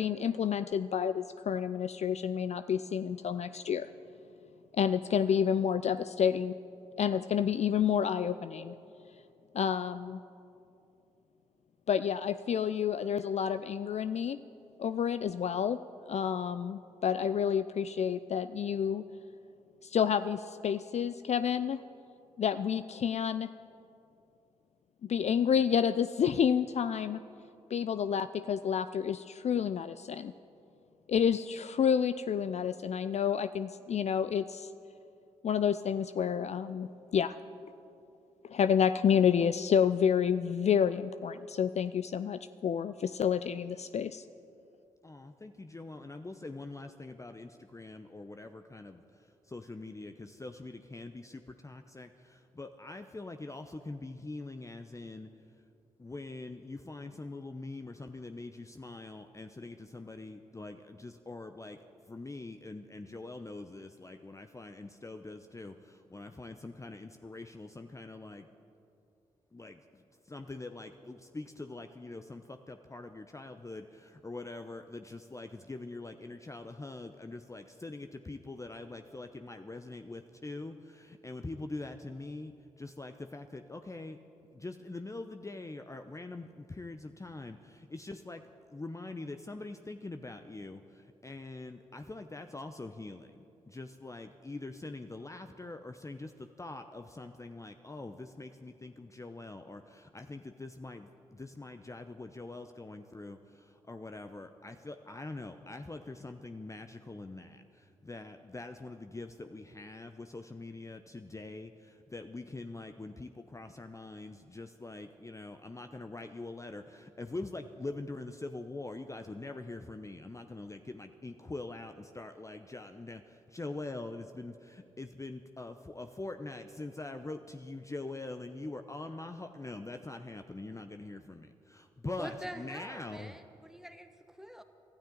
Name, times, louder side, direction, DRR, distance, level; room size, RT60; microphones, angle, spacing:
voice 1, 0.0-3.9 4.7-6.6 7.0-8.7 9.5-10.2 11.9-14.4 14.8-15.8 16.1-19.0 19.8-21.8 22.4-23.5 25.0-27.2 27.7-30.3 31.1-34.7 35.4-37.4 38.4-44.2, left 8 dB, 50° left, 12 dB, 0.4 m, -29 dB
voice 2, 45.0-55.3 56.0-68.5 69.5-84.2 84.5-88.4 88.7-133.3, left 2 dB, 20° left, 7 dB, 0.7 m, -44 dB
voice 3, 132.2-134.6, equal, 5° right, 7 dB, 1.4 m, -45 dB
23.0 x 13.0 x 3.9 m, 2.6 s
hypercardioid pair, 40°, 14 cm